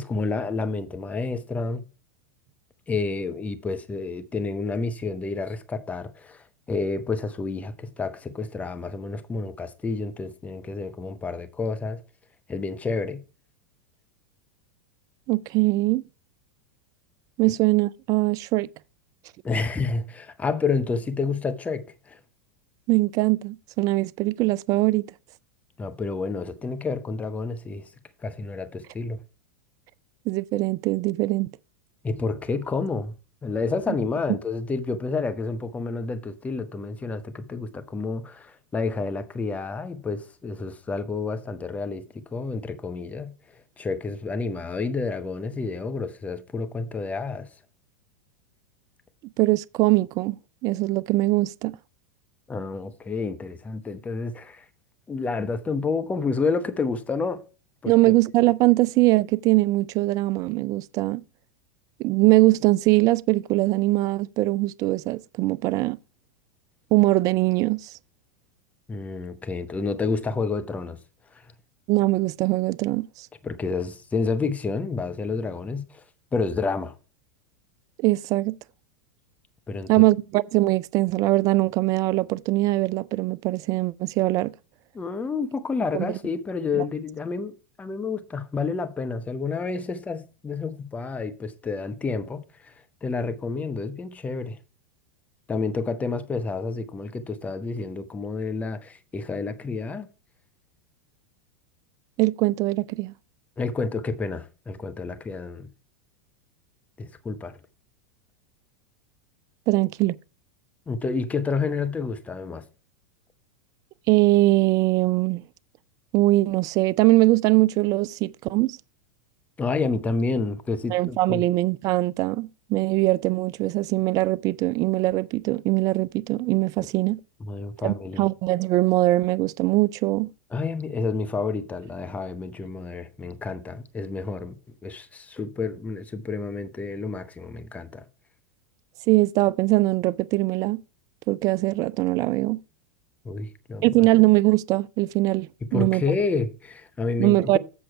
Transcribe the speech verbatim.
como la, la mente maestra, eh, y pues eh, tienen una misión de ir a rescatar eh, pues a su hija que está secuestrada más o menos como en un castillo, entonces tienen que hacer como un par de cosas, es bien chévere. Ok, me suena a Shrek. Ah, pero entonces sí te gusta Shrek. Me encanta, son una de mis películas favoritas. No, pero bueno, eso tiene que ver con dragones y dijiste que casi no era tu estilo. Es diferente, es diferente. ¿Y por qué? ¿Cómo? La- Esa es animada, entonces di- yo pensaría que es un poco menos de tu estilo. Tú mencionaste que te gusta como la hija de la criada y pues eso es algo bastante realístico, entre comillas. Shrek es animado y de dragones y de ogros, o sea, es puro cuento de hadas. Pero es cómico, eso es lo que me gusta. Ah, ok, interesante. Entonces, la verdad estoy un poco confuso de lo que te gusta, ¿no? No me Porque, gusta la fantasía que tiene mucho drama, me gusta, me gustan sí las películas animadas, pero justo esas como para humor de niños. mm, ok, entonces no te gusta Juego de Tronos. No me gusta Juego de Tronos. Sí, porque esa es ciencia ficción, va hacia los dragones, pero es drama. Exacto. Pero Además, entonces, me parece muy extensa. La verdad, nunca me he dado la oportunidad de verla, pero me parece demasiado larga. ah, un poco larga, sí, pero yo dir- a mí, a mí me gusta, vale la pena. Si alguna vez estás desocupada y pues te dan tiempo, te la recomiendo, es bien chévere. También toca temas pesados, así como el que tú estabas diciendo, como de la hija de la criada. El cuento de la criada. El cuento, qué pena, el cuento de la criada, disculpa. Tranquilo. Ento- ¿y qué otro género te gusta además? Em, uy, no sé. También me gustan mucho los sitcoms. Ay, a mí también, que sí, En Family me encanta. Me divierte mucho. Es así, me la repito y me la repito y me la repito y me fascina. Modern También Family. How I Met Your Mother me gusta mucho. Ay, a mí- esa es mi favorita, la de How I Met Your Mother. Me encanta, es mejor, es súper, supremamente lo máximo, me encanta. Sí, estaba pensando en repetírmela porque hace rato no la veo. Uy, lo El más. final no me gusta, el final ¿Y no por me, pa- qué? A mí me no me parece. encanta.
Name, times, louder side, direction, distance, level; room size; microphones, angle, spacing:
voice 1, 0.0-1.8 2.9-12.0 12.5-13.2 17.4-17.5 19.4-22.2 25.8-27.9 28.2-29.2 32.0-33.1 33.4-47.5 52.5-54.7 55.1-57.4 57.8-58.1 68.9-71.0 71.3-71.5 73.4-76.0 76.3-76.9 79.7-80.1 84.9-92.7 93.0-94.6 95.5-100.1 103.6-105.7 107.0-107.6 110.9-112.6 119.6-121.4 126.8-126.9 127.4-128.3 130.5-138.0 143.2-143.9 145.6-147.6, left 4 dB, 15° left, 0.9 m, -29 dB
voice 2, 15.3-16.0 17.4-18.7 22.9-25.1 30.3-31.5 49.4-50.3 50.6-51.8 57.9-61.2 62.0-66.0 66.9-67.9 71.9-73.3 78.0-78.6 79.9-84.5 85.9-86.1 86.8-86.9 102.2-103.1 109.7-110.2 114.1-115.4 116.1-118.8 120.9-127.2 127.8-130.3 139.1-140.8 141.3-142.6 143.8-146.0 147.2-147.6, right 19 dB, 40° right, 0.4 m, -22 dB
7.8 x 6.2 x 4.6 m
hypercardioid pair, 90°, 9 cm